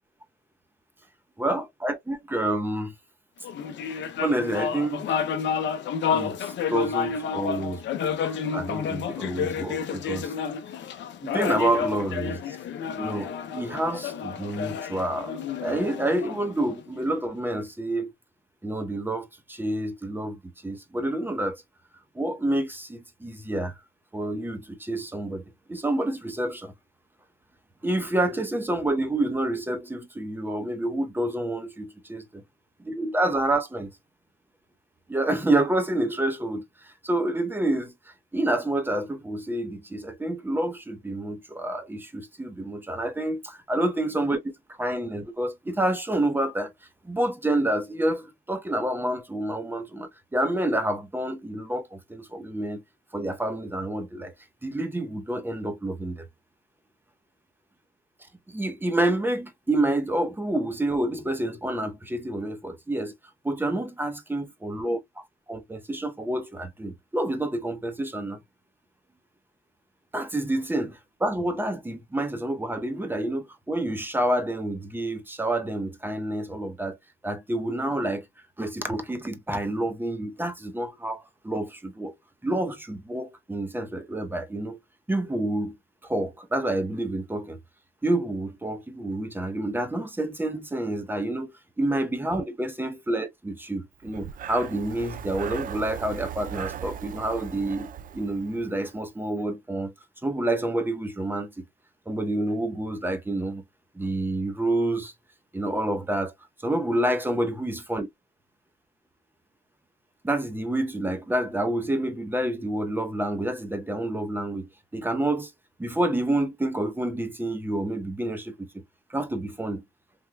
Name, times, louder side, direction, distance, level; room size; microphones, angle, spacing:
voice 1, 1.4-2.9 4.2-5.0 6.1-7.8 8.2-10.3 11.2-12.4 13.0-15.3 15.6-18.1 18.6-20.4 20.6-21.6 22.1-23.7 24.1-25.4 25.7-26.7 27.8-32.4 32.8-33.9 35.1-36.7 37.0-37.9 38.3-44.4 44.8-46.7 47.0-52.8 53.1-54.3 54.6-56.3 58.5-63.1 63.4-65.0 65.5-68.4 70.1-77.0 77.2-78.3 78.6-82.1 82.4-84.8 85.1-85.7 86.0-87.6 88.0-91.5 91.8-99.9 100.2-101.5 102.1-103.6 103.9-105.1 105.5-106.3 106.6-108.1 110.2-115.5 115.8-118.5 119.1-119.8, right 1 dB, 10° right, 0.7 m, -28 dB
sound 1, 3.4-17.1, left 7 dB, 65° left, 0.6 m, -30 dB
Breathing, 94.0-99.0, right 10 dB, 45° right, 0.4 m, -38 dB
3.6 x 2.8 x 2.2 m
cardioid pair, 90°, 20 cm